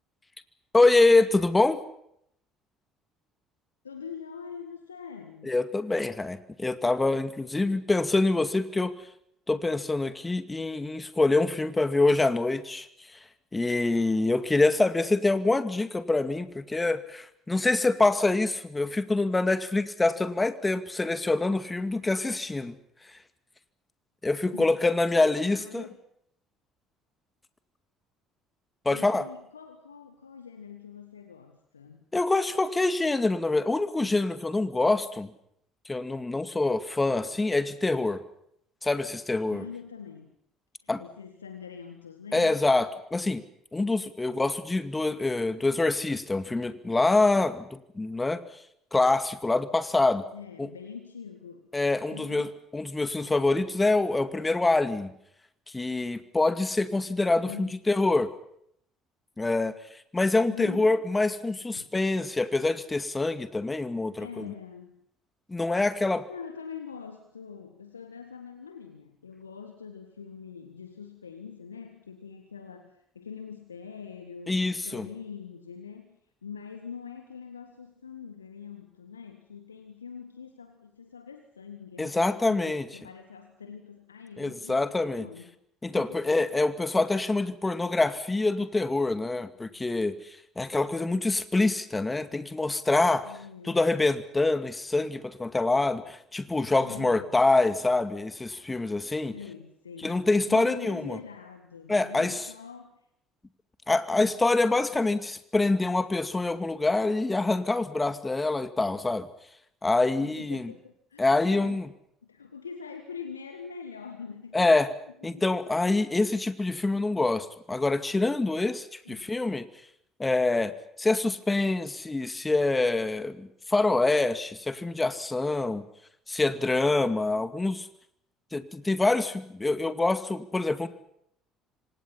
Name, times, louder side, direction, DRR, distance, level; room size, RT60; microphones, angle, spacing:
voice 1, 0.7-1.8 5.4-8.9 9.5-12.9 13.1-13.2 13.5-22.8 24.2-25.8 28.9-29.2 32.1-35.3 35.9-38.2 38.8-39.6 40.9-41.0 42.3-43.4 43.7-48.4 48.9-50.3 50.6-50.7 51.7-52.5 52.7-55.1 55.7-58.3 59.4-59.7 60.1-64.5 65.5-66.3 74.5-75.1 82.0-82.9 84.4-85.2 85.8-93.3 93.6-99.3 100.0-101.2 101.9-102.5 103.9-109.3 109.8-110.7 111.2-111.9 114.5-114.9 115.2-119.7 120.2-120.7 121.0-125.9 126.3-127.9 128.5-130.9, left 2 dB, 15° left, 11 dB, 2.2 m, -25 dB
voice 2, 3.8-5.5 24.5-24.7 25.2-26.0 28.9-32.0 39.5-40.3 40.8-42.6 44.3-44.6 50.3-51.7 52.1-52.5 57.5-57.7 60.5-61.0 61.7-61.8 64.0-65.0 66.1-85.5 85.9-86.2 93.2-93.8 96.8-97.3 99.3-100.2 100.5-103.0 110.2-111.9 112.3-114.7 119.0-119.3, left 6 dB, 80° left, 7 dB, 1.7 m, -44 dB
27.0 x 25.5 x 5.8 m, 0.73 s
figure-of-eight pair, 55°, 0 cm